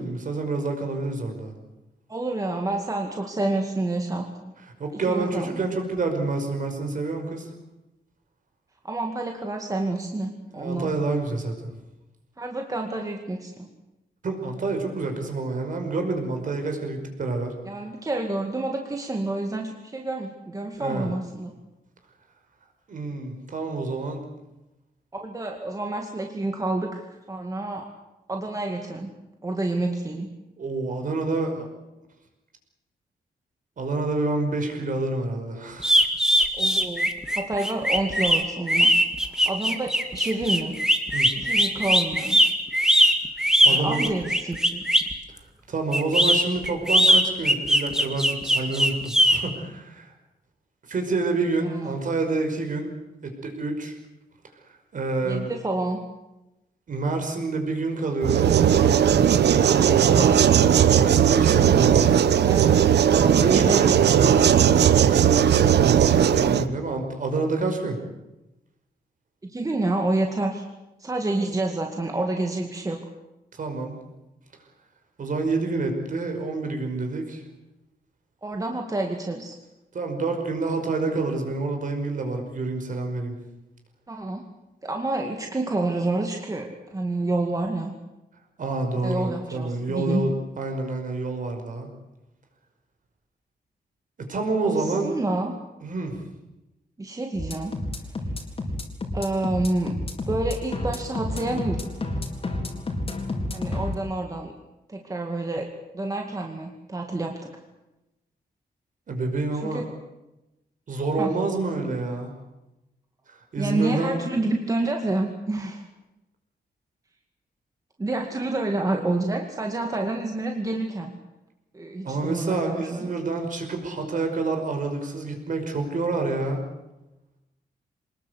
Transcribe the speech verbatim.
İstersen biraz daha kalabiliriz orada. Olur ya, ben sen çok sevmiyorsun diye şey yaptım. Yok ya, ben çocukken çok giderdim Mersin'e. Mersin'i seviyorum kız. Ama Antalya kadar sevmiyorsun ya. Antalya daha güzel zaten. Her dakika Antalya'ya gitmek istiyorum. Antalya çok güzel kızım ama yani. Ben görmedim Antalya'ya, kaç kere gittik beraber. Yani bir kere gördüm, o da kışındı, o yüzden çok bir şey görmedim. Görmüş olmadım aslında. Hmm, tamam o zaman. Orada o zaman Mersin'de iki gün kaldık. Sonra Adana'ya geçelim. Orada yemek yiyelim. Oo, Adana'da... Adana'da ben beş kilo alırım herhalde. Oo, Hatay'da on kilo alırsın o zaman. Adana'da bir şey değil mi? iki gün kalmıyor. Adana... Tamam o zaman şimdi toplam kaç gün? Bir dakika ben saymayı unuttum. Fethiye'de bir gün, Antalya'da iki gün, etti üç. Ee, Yedi falan. Mersin'de bir gün kalıyoruz. Değil mi? Adana'da kaç gün? İki gün ya, o yeter. Sadece yiyeceğiz zaten, orada gezecek bir şey yok. Tamam. O zaman yedi gün etti, on bir gün dedik. Oradan Hatay'a geçeriz. Tamam, dört günde Hatay'da kalırız. Benim orada dayımgil de var, bir göreyim, selam vereyim. Tamam. Ama üç gün kalırız orada çünkü hani yol var ya. Aa doğru. Yol yapacağız. Tabii, yol yol aynen aynen yol var daha. E tamam o zaman. Aslında hmm. bir şey diyeceğim. Ee, böyle ilk başta Hatay'a mı gittin? Hani oradan oradan tekrar böyle dönerken mi tatil yaptık? E bebeğim çünkü... ama zor olmaz mı öyle ya? Yani niye her türlü gidip döneceğiz ya? Diğer türlü de öyle olacak. Sadece Hatay'dan İzmir'e gelirken. Hiç ama mesela İzmir'den çıkıp Hatay'a kadar aralıksız gitmek çok yorar ya.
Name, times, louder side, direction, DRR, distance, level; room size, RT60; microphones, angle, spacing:
voice 1, 0.0-1.5 4.6-7.4 10.5-11.5 14.2-17.5 20.8-21.1 22.9-24.2 30.6-31.7 33.8-36.0 41.1-41.4 43.6-44.1 45.7-50.1 50.9-52.9 53.2-54.0 54.9-55.5 56.9-59.7 61.0-62.2 63.1-63.9 64.1-64.4 65.1-65.7 66.3-68.0 73.5-74.0 75.2-77.4 79.9-83.3 88.6-91.9 94.2-95.1 95.8-96.3 109.1-109.8 110.9-112.3 113.3-114.2 122.0-126.6, right 3 dB, 50° right, 4 dB, 5.4 m, -28 dB
voice 2, 2.1-4.5 4.9-5.6 8.8-10.9 12.4-13.7 17.7-21.5 25.1-27.8 28.3-29.1 29.4-30.3 36.6-38.9 39.3-40.8 41.4-42.4 43.7-44.8 51.6-51.9 55.2-56.0 59.8-60.5 62.4-62.9 63.5-64.1 69.4-70.7 71.0-73.0 78.4-79.5 84.1-84.4 84.8-87.9 89.0-90.2 94.6-95.5 97.0-97.7 99.1-99.9 100.3-102.1 103.5-104.5 104.9-105.7 105.9-107.5 109.6-109.9 111.2-111.3 113.6-115.8 118.0-121.1 121.7-123.1, right 2 dB, 20° right, 2 dB, 2.2 m, -28 dB
sound 1, 35.8-45.1 45.9-49.4, equal, 5° right, 2.2 m, -20 dB
sound 2, 58.2-66.7, right 9 dB, 90° right, 1.1 m, -18 dB
sound 3, 97.4-103.9, left 2 dB, 35° left, 4.1 m, -30 dB
25.0 x 20.5 x 8.3 m, 0.98 s
wide cardioid pair, 145°, 17 cm